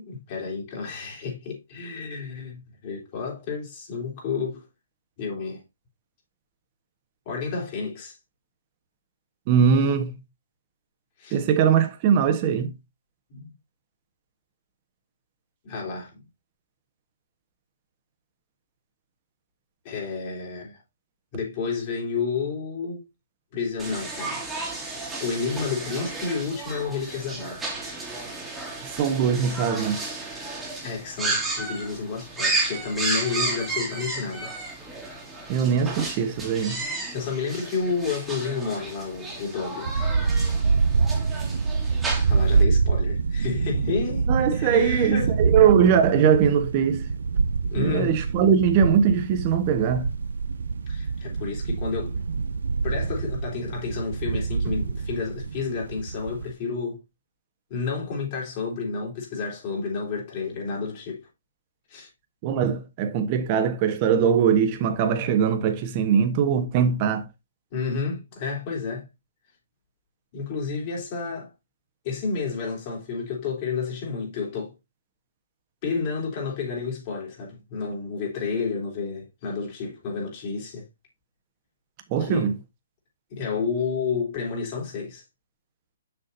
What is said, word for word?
Espera aí, então. Harry Potter, cinco, filme. Ordem da Fênix. Hum, pensei que era mais pro final esse aí. Ah lá. É... Depois vem o... Prisioneiro. O Enigma do Príncipe e o último é o Relíquias da Morte. São dois, no caso, né? É, que são divididos em duas partes. Eu também não lembro de absolutamente nada. Eu nem assisti esses aí. Eu só me lembro que o Elfozinho morre lá, o, o Dobby. Ah lá, já dei spoiler. Ah, esse aí, esse aí eu já, já vi no Face. Hum. É, spoiler hoje em dia é muito difícil não pegar. É por isso que quando eu presto atenção num filme assim que me fisga a atenção, eu prefiro não comentar sobre, não pesquisar sobre, não ver trailer, nada do tipo. Bom, mas é complicado porque a história do algoritmo acaba chegando pra ti sem nem tu tentar. Uhum, é, pois é. Inclusive, essa, esse mês vai lançar um filme que eu tô querendo assistir muito. Eu tô penando pra não pegar nenhum spoiler, sabe? Não, não ver trailer, não ver nada do tipo, não ver notícia. Qual filme? É o Premonição seis.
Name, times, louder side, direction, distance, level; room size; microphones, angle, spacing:
voice 1, 0.0-4.6 5.2-5.6 7.3-8.2 11.2-11.4 13.3-13.5 15.6-16.2 19.8-20.8 21.3-23.1 23.5-24.4 25.2-27.7 30.8-34.5 37.1-39.9 42.3-45.4 47.7-48.3 50.9-52.2 52.8-57.0 57.7-61.3 61.9-62.1 67.7-69.1 70.3-71.5 72.0-74.7 75.8-80.9 82.2-82.5 83.3-85.2, left 5 dB, 40° left, 3.5 m, -30 dB
voice 2, 9.5-10.2 11.3-12.7 28.8-30.0 35.5-36.8 44.3-47.1 47.8-50.1 62.4-67.3 82.1-82.5, right 7 dB, 35° right, 1.3 m, -21 dB
sound 1, 23.8-42.6, right 3 dB, 5° right, 1.9 m, -33 dB
sound 2, 39.8-56.5, right 4 dB, 80° right, 0.7 m, -26 dB
6.8 x 6.1 x 2.7 m
hypercardioid pair, 150°, 0 cm